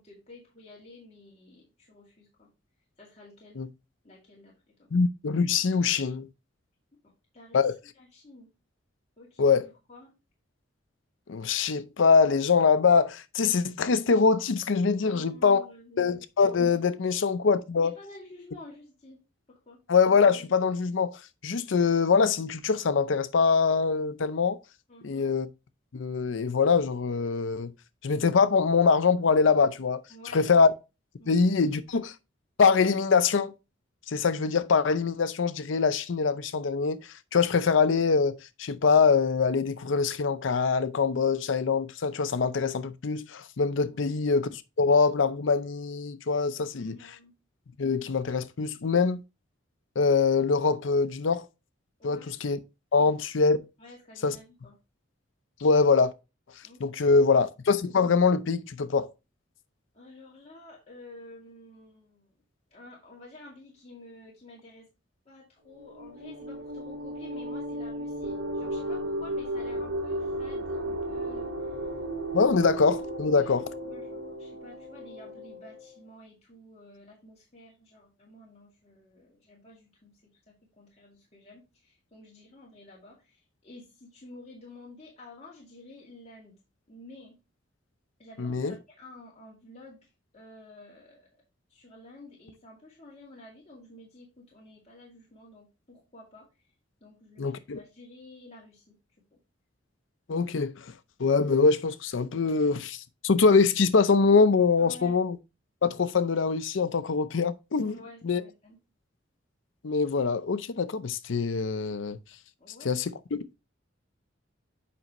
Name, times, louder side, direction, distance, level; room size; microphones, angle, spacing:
voice 1, 0.0-2.5 3.0-3.6 4.0-4.5 4.8-4.9 7.3-7.6 7.9-8.5 9.2-9.6 9.9-10.1 15.0-16.1 17.0-17.2 17.8-19.2 19.5-19.8 24.9-25.3 30.1-30.6 31.2-31.5 43.9-44.2 46.8-47.3 52.0-52.3 52.9-53.1 53.8-54.8 56.6-57.2 59.9-62.3 62.7-64.9 65.2-72.0 72.6-72.7 73.2-86.6 86.9-87.4 88.2-91.3 91.7-96.5 97.0-99.0 99.3-99.4 104.8-105.2 107.8-108.8 112.6-112.9, left 2 dB, 35° left, 2.3 m, -51 dB
voice 2, 4.9-6.3 7.5-7.7 9.4-9.7 11.3-15.7 16.0-17.9 19.9-24.6 25.0-25.5 25.9-27.7 28.0-30.0 30.3-30.7 31.3-32.1 32.6-33.5 34.1-47.0 47.8-49.2 50.0-51.5 52.0-52.6 52.9-53.6 54.2-54.4 55.6-56.1 56.8-59.1 72.3-73.6 88.4-88.7 97.4-97.8 100.3-100.9 101.2-105.4 105.8-108.0 108.2-108.4 109.8-112.2 112.8-113.5, left 5 dB, 70° left, 0.5 m, -24 dB
sound 1, 65.7-76.0, right 1 dB, 75° right, 2.3 m, -34 dB
8.4 x 5.2 x 2.9 m
head